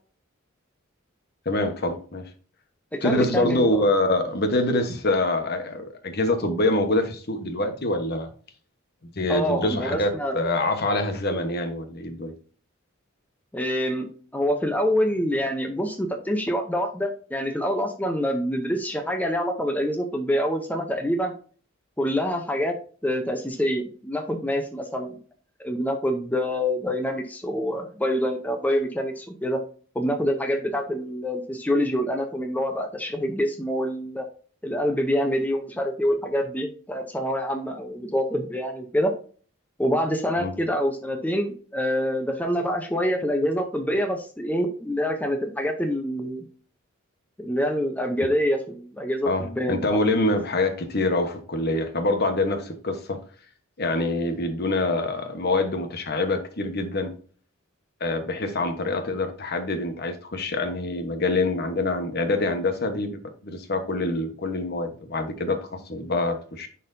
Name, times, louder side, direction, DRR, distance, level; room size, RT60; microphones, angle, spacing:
voice 1, 1.4-2.3 3.0-8.3 9.2-12.3 40.4-40.5 49.2-53.2 53.8-57.1 58.0-66.7, left 2 dB, 50° left, 7 dB, 1.1 m, -25 dB
voice 2, 2.9-3.8 9.3-10.3 13.5-21.3 22.0-22.8 23.0-25.2 25.6-29.6 29.9-34.3 34.6-39.1 39.8-46.4 47.4-50.0 50.3-50.4, equal, 10° left, 4 dB, 0.7 m, -26 dB
10.5 x 4.3 x 2.6 m, 0.42 s
head